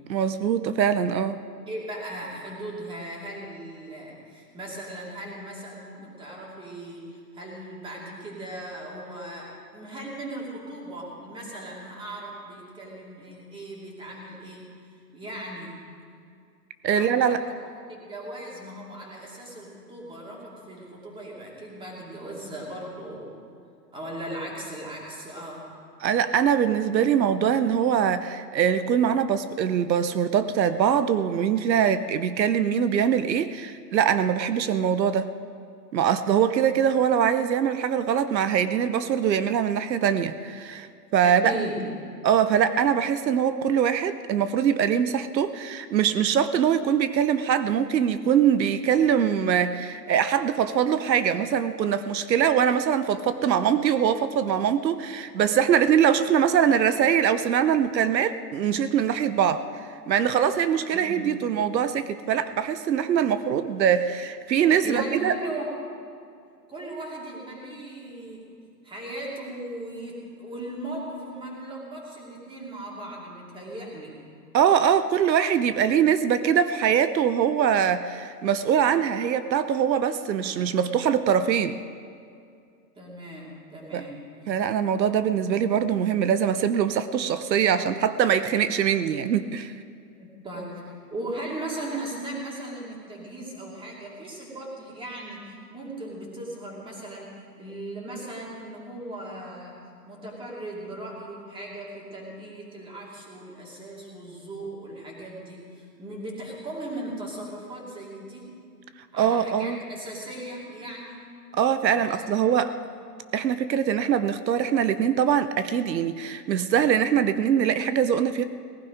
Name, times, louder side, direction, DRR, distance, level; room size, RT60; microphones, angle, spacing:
voice 1, 0.1-1.4 16.8-17.4 26.0-35.3 35.9-40.9 41.1-41.5 42.2-65.3 74.5-81.8 83.9-84.1 84.5-89.7 109.2-109.8 111.5-112.7 113.3-118.4, right 8 dB, 85° right, 12 dB, 0.9 m, -23 dB
voice 2, 1.7-14.7 15.1-15.8 16.9-17.4 17.9-23.3 23.9-25.7 41.2-41.9 60.9-61.3 64.8-65.7 66.7-68.5 68.8-74.2 83.0-84.5 90.2-95.4 95.7-97.3 97.6-108.5 109.1-111.3 112.0-112.7, right 1 dB, 10° right, -3 dB, 2.6 m, -38 dB
19.0 x 11.5 x 5.1 m, 2.4 s
hypercardioid pair, 145°, 50 cm